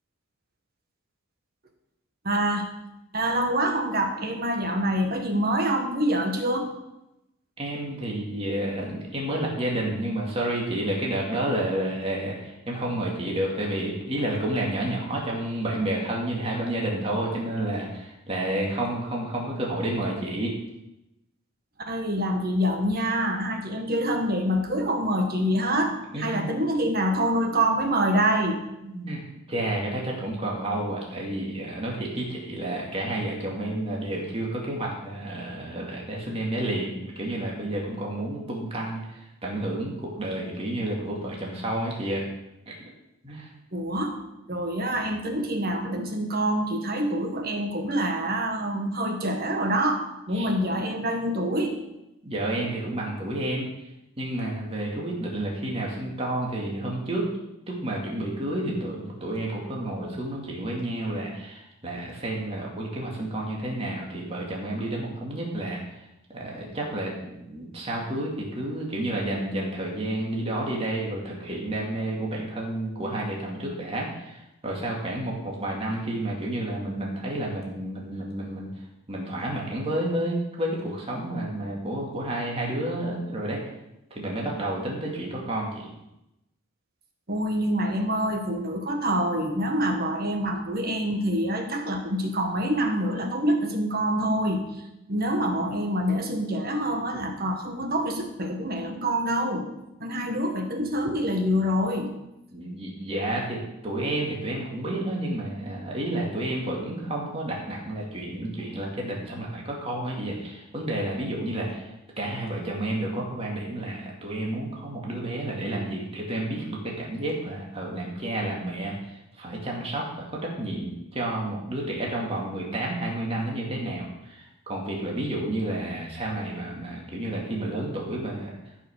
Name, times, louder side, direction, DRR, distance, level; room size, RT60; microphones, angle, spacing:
voice 1, 2.2-2.7 3.1-6.7 21.9-28.6 43.7-44.2 44.5-50.0 50.3-51.8 87.3-94.6 95.1-99.7 100.0-102.1, equal, 45° right, 4 dB, 1.6 m, -26 dB
voice 2, 7.6-20.6 26.1-26.5 28.8-29.2 29.5-42.3 42.7-42.8 43.2-43.5 50.3-50.5 52.2-53.7 54.2-57.3 57.7-65.8 66.3-78.7 79.1-83.6 84.1-85.9 102.5-128.5, right 1 dB, 30° right, -2 dB, 2.4 m, -30 dB
13.5 x 5.7 x 6.6 m, 0.89 s
head